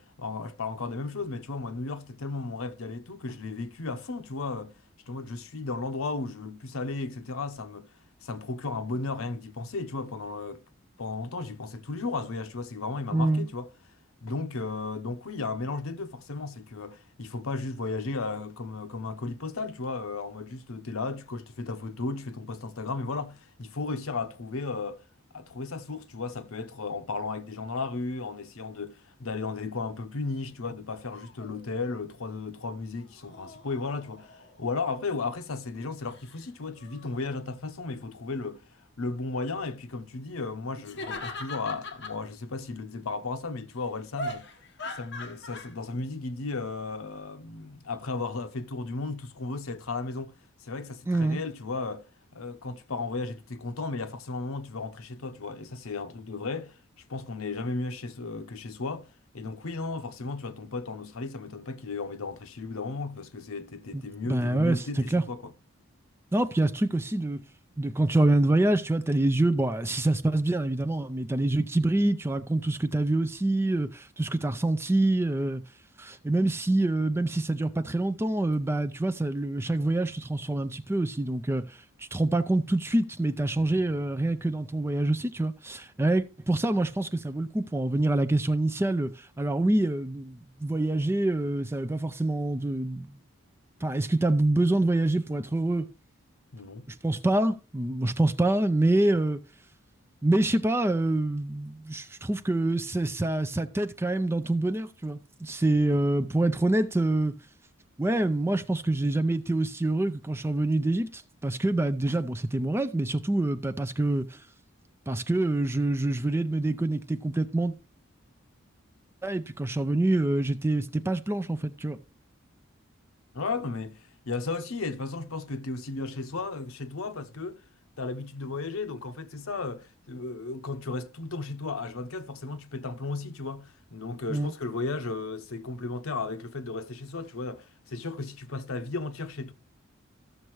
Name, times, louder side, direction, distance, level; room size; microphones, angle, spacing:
voice 1, 0.0-4.7 5.1-7.9 8.2-10.6 11.0-13.7 14.2-25.0 25.3-38.6 39.0-44.5 44.9-50.3 50.6-52.1 52.3-56.8 57.1-59.1 59.3-65.5 96.5-96.9 123.3-127.6 128.0-139.5, left 3 dB, 85° left, 0.8 m, -34 dB
voice 2, 13.1-13.5 51.1-51.4 63.9-65.2 66.3-67.4 67.8-75.6 76.0-93.1 93.8-95.9 96.9-99.4 100.2-107.3 108.0-114.4 115.1-117.7 119.2-122.0 134.3-134.5, right 2 dB, 10° right, 0.4 m, -26 dB
sound 1, 30.9-31.7 33.0-34.7 36.0-36.4 36.7-37.4 40.8-42.2 44.2-45.7, left 2 dB, 55° left, 1.1 m, -41 dB
14.5 x 6.5 x 3.1 m
head